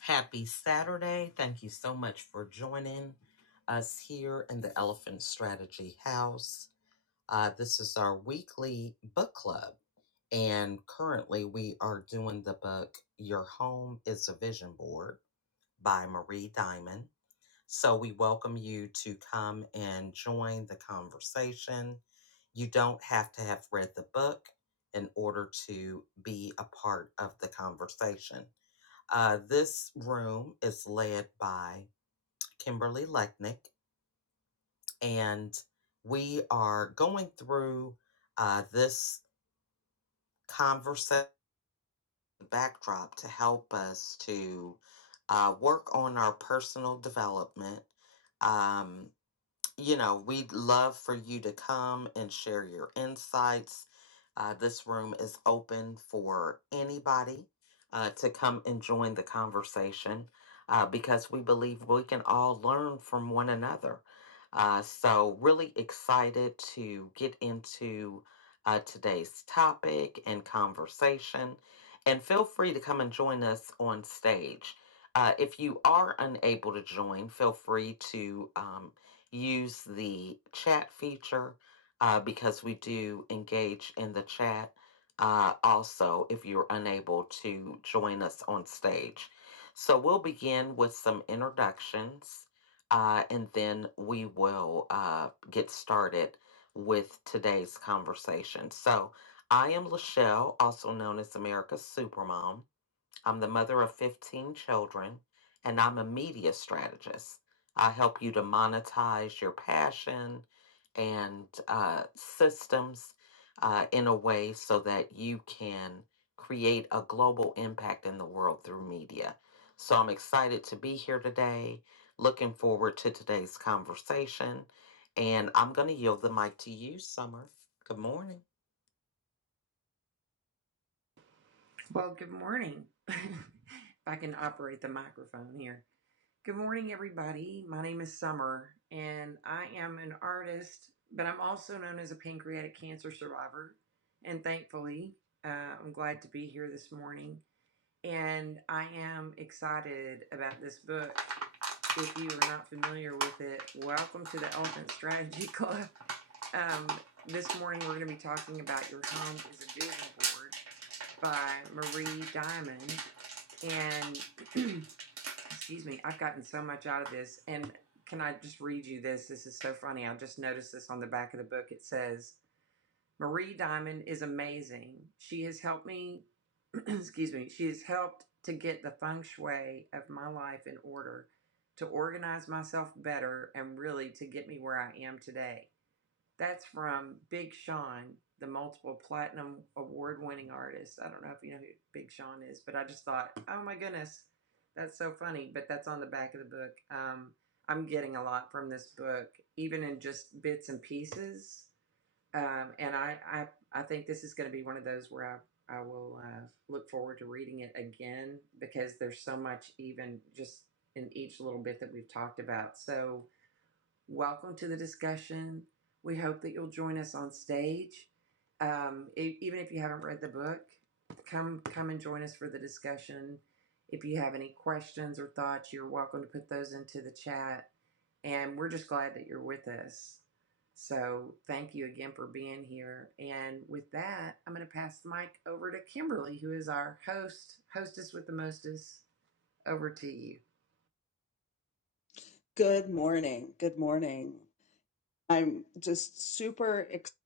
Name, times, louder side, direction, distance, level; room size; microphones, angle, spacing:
voice 1, 0.0-3.1 3.7-6.7 7.3-8.9 9.2-9.7 10.3-12.9 13.2-15.2 15.8-17.1 17.7-22.0 22.6-24.4 24.9-28.4 29.1-31.8 32.6-33.5 35.0-35.6 36.0-37.9 38.4-39.2 40.5-41.2 42.5-44.7 45.3-47.8 48.4-49.1 49.8-53.8 54.4-57.4 57.9-68.2 68.6-74.7 75.1-81.5 82.0-84.7 85.2-92.4 92.9-96.3 96.8-102.6 103.2-105.2 105.6-107.3 107.8-110.4 110.9-113.1 113.3-116.0 116.4-119.3 119.8-121.8 122.2-127.5 127.9-128.4, left 5 dB, 70° left, 0.7 m, -32 dB
voice 2, 131.6-135.8 136.4-140.8 141.1-143.7 144.2-145.1 145.4-147.4 148.0-151.3 152.0-155.9 156.5-160.5 161.2-163.0 163.6-164.9 165.5-172.3 173.2-176.3 176.7-181.3 181.8-185.7 186.4-194.2 194.8-197.3 197.7-199.3 199.6-201.6 202.3-205.4 205.7-210.6 211.0-213.3 214.1-215.6 216.0-218.0 218.6-220.7 221.3-223.4 223.9-227.7 228.2-230.2 230.8-239.0 239.6-240.4, right 5 dB, 50° right, 0.4 m, -39 dB
vaso plastico, 150.5-150.6 151.0-166.6 166.9-167.2 169.6-169.7, right 4 dB, 70° right, 1.3 m, -40 dB
voice 3, 242.6-244.4 245.3-247.1, left 5 dB, 30° left, 0.3 m, -31 dB
4.0 x 2.9 x 3.1 m
head